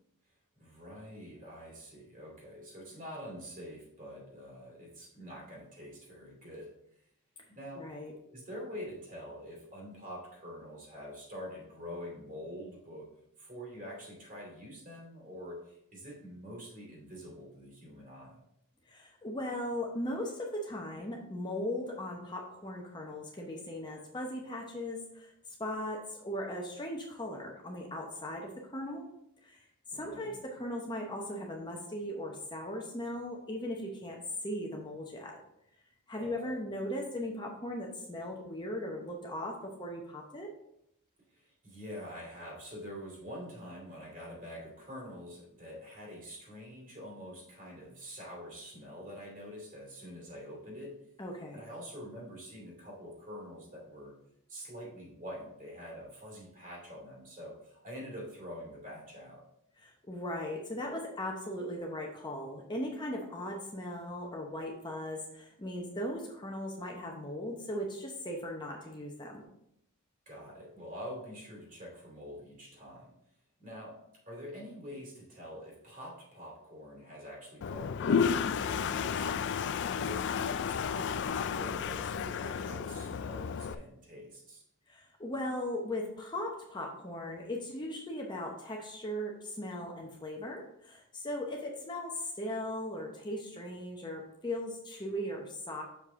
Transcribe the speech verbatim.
Right, I see. Okay, so it's not unsafe, but uh, it's not going to taste very good. Now, Right. is there a way to tell if unpopped kernels have started growing mold before you actually try to use them, or is it mostly invisible to the human eye? Well, most of the time, mold on popcorn kernels can be seen as fuzzy patches, spots, or a strange color on the outside of the kernel. Sometimes the kernels might also have a musty or sour smell, even if you can't see the mold yet. Have you ever Okay. noticed any popcorn that smelled weird or looked off before you popped it? Yeah, I have. So there was one time when I got a bag of kernels that had a strange, almost kind of sour smell that I noticed as soon as I opened it. And I Okay. also remember seeing a couple of kernels that were slightly white. They had a fuzzy patch on them. So I ended up throwing the batch out. Right. So that was absolutely the right call. Any kind of odd smell or white fuzz means those kernels might have mold, so it's just safer not to use them. Got it. Well, I'll be sure to check for mold each time. Now, are there any ways to tell if popped popcorn has actually grown mold, or is it just always going to look good as long as it smells and tastes? Well, with popped popcorn, it's usually about texture, smell, and flavor. So if it smells stale or tastes strange or feels chewy or sock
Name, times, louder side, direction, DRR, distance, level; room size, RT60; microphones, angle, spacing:
voice 1, 0.6-7.0 7.5-7.9 8.3-13.1 13.4-18.4 29.9-30.4 36.2-36.6 41.3-51.0 51.5-54.2 54.5-59.4 70.3-73.1 73.6-74.0 74.3-84.6, equal, 40° right, -2 dB, 2.5 m, -46 dB
voice 2, 7.8-8.1 18.9-25.3 25.6-29.1 29.4-29.6 29.9-35.4 36.1-40.5 51.2-51.6 59.8-69.4 84.9-95.8, left 1 dB, 20° left, 0 dB, 0.8 m, -38 dB
Toilet flush, 77.6-83.7, left 6 dB, 55° left, 0.3 m, -32 dB
6.7 x 5.3 x 3.6 m, 0.76 s
head